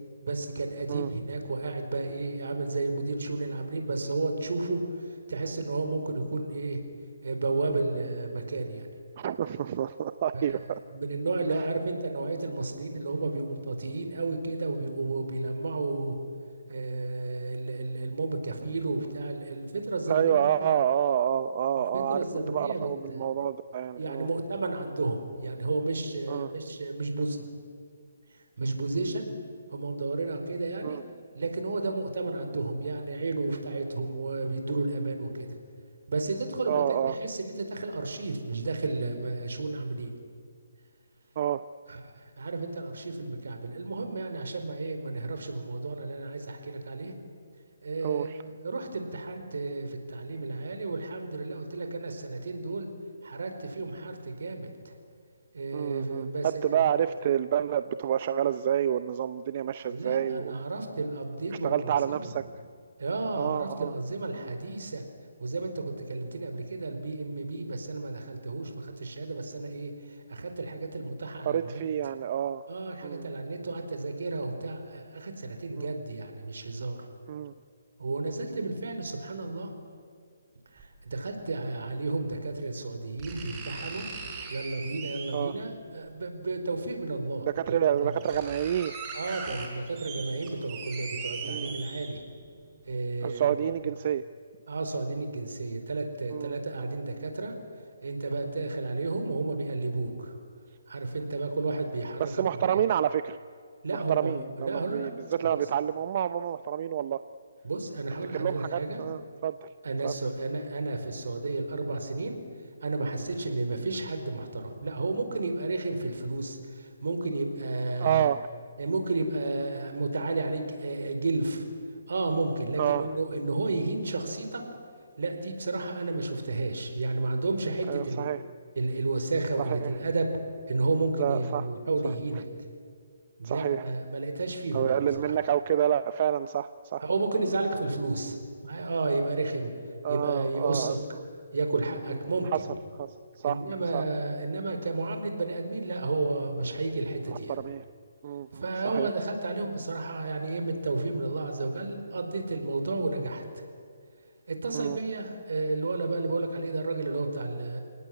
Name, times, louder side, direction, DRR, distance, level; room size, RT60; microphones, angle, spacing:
voice 1, 0.2-4.8 5.3-6.8 7.2-8.9 10.3-10.6 10.9-16.2 16.7-20.7 21.9-23.2 24.0-27.4 28.6-29.3 29.7-31.0 31.3-35.6 36.1-40.2 41.9-42.0 42.4-47.1 47.8-52.9 53.2-54.9 55.5-56.8 59.9-62.3 63.0-65.0 65.4-69.9 70.3-71.8 72.7-77.1 78.0-79.7 80.7-84.1 84.5-88.1 89.1-92.2 92.8-93.6 94.7-97.5 98.0-100.3 100.9-102.6 103.8-105.1 105.4-105.6 107.6-109.0 109.8-112.4 112.8-118.4 118.8-121.7 122.1-124.6 125.2-128.2 128.7-130.3 130.7-132.4 133.4-135.3 137.0-138.4 138.6-139.7 140.1-141.0 141.5-142.5 143.4-147.6 148.5-153.6 154.5-157.8, right 3 dB, 70° right, 6 dB, 4.9 m, -32 dB
voice 2, 9.2-10.8 20.1-22.2 22.5-24.3 26.3-26.5 30.8-31.0 36.7-37.1 41.4-41.6 48.0-48.4 55.7-60.6 61.5-62.4 63.4-63.9 71.5-72.6 73.0-73.3 75.8-75.9 77.3-77.5 85.3-85.5 87.5-88.9 91.4-91.7 93.2-94.2 96.3-96.6 102.2-103.4 103.9-107.2 108.3-109.7 110.0-110.1 118.0-118.5 122.8-123.0 127.9-128.4 129.6-129.9 131.2-131.6 133.4-133.8 134.7-137.0 140.0-140.9 143.0-143.6 143.9-144.0 147.3-147.8 148.2-149.1 154.7-155.0, right 10 dB, 40° right, 13 dB, 0.6 m, -28 dB
sound 1, 80.8-80.9 82.3-82.4 83.2-85.6 86.9-87.0 87.7-87.8 88.0-92.4 92.9-93.0, right 5 dB, 20° right, 5.0 m, -40 dB
30.0 x 18.0 x 9.7 m, 2.2 s
hypercardioid pair, 160°, 0 cm